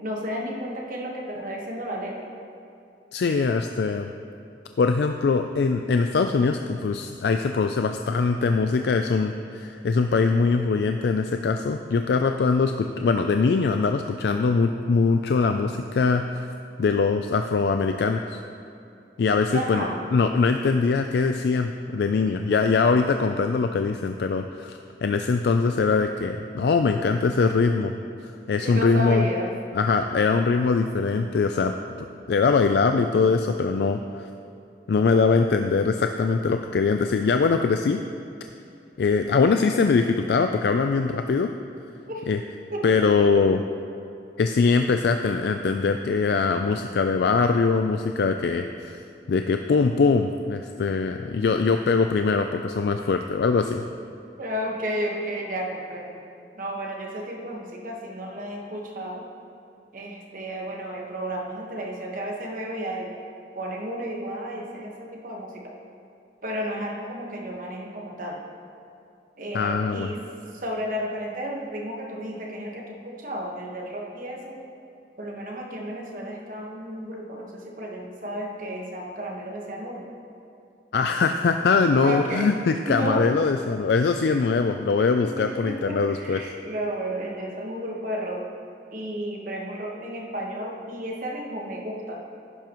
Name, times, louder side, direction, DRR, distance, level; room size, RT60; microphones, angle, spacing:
voice 1, 0.0-2.3 19.5-20.0 22.5-22.6 28.5-29.5 42.1-42.3 42.7-43.3 54.4-56.2 56.5-59.3 59.9-63.1 63.5-65.6 66.4-68.4 69.4-70.2 70.5-74.6 75.2-80.1 82.0-82.5 82.9-83.2 84.2-84.4 85.0-85.1 85.4-88.4 88.9-92.2, equal, 50° right, -1 dB, 1.3 m, -32 dB
voice 2, 3.1-4.1 4.8-16.5 16.8-18.4 19.2-27.9 28.2-29.2 29.7-31.7 32.3-34.3 34.9-38.0 39.0-41.5 42.3-42.4 42.8-43.6 44.4-49.0 49.3-53.8 69.5-70.1 80.9-86.5, left 4 dB, 65° left, 6 dB, 0.3 m, -22 dB
11.0 x 10.5 x 3.0 m, 2.6 s
head